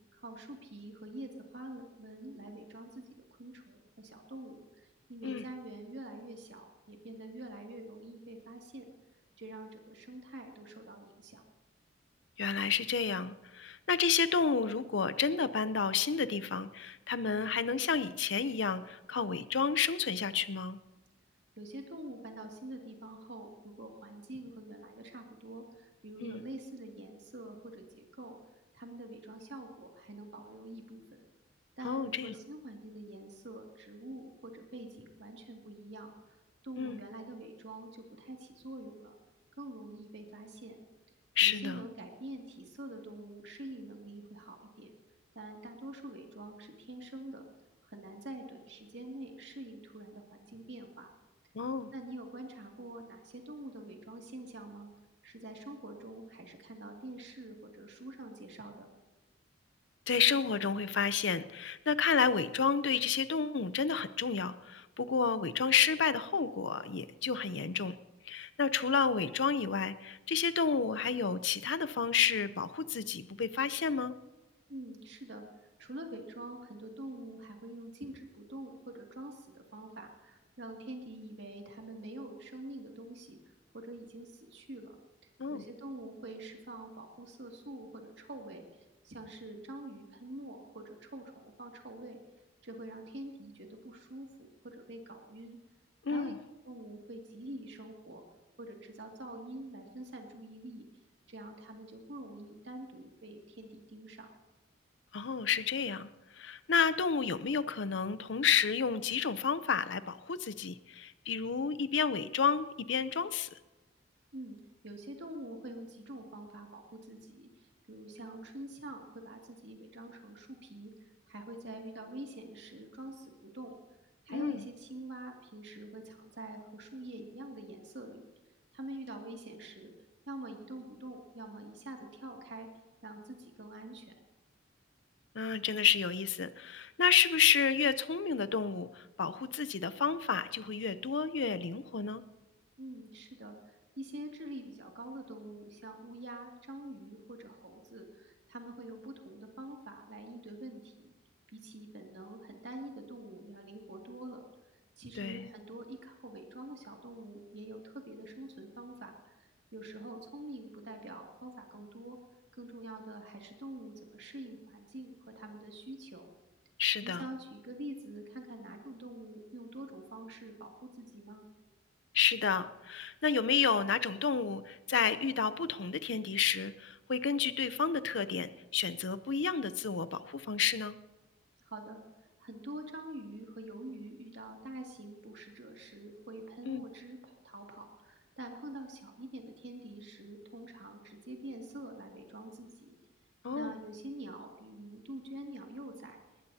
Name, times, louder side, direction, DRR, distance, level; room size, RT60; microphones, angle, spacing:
voice 1, 0.1-8.8 9.4-11.4 21.6-28.4 28.7-31.0 31.8-36.1 36.6-39.2 39.6-40.8 41.4-44.9 45.3-47.4 47.8-51.1 51.9-54.9 55.2-58.9 74.7-84.9 85.5-92.2 92.6-95.6 96.1-96.3 96.6-98.2 98.6-100.9 101.3-104.3 114.3-114.6 114.8-123.8 124.3-128.3 128.7-129.9 130.3-132.7 133.0-134.2 142.8-151.1 151.5-154.5 155.0-162.2 162.6-166.3 167.0-171.4 181.7-182.0 182.4-193.0 193.5-196.2, right 1 dB, 65° right, 2 dB, 2.3 m, -46 dB
voice 2, 12.4-20.8 26.2-26.4 31.8-32.3 36.8-37.0 41.4-41.8 51.5-51.9 60.1-67.9 68.3-74.1 85.4-85.6 96.0-96.4 105.1-106.1 106.4-113.5 124.3-124.6 135.3-142.2 155.2-155.5 166.8-167.3 172.1-180.9 186.7-186.8 193.4-193.7, left 6 dB, 75° left, 14 dB, 0.6 m, -30 dB
20.0 x 19.5 x 2.8 m, 1.1 s
head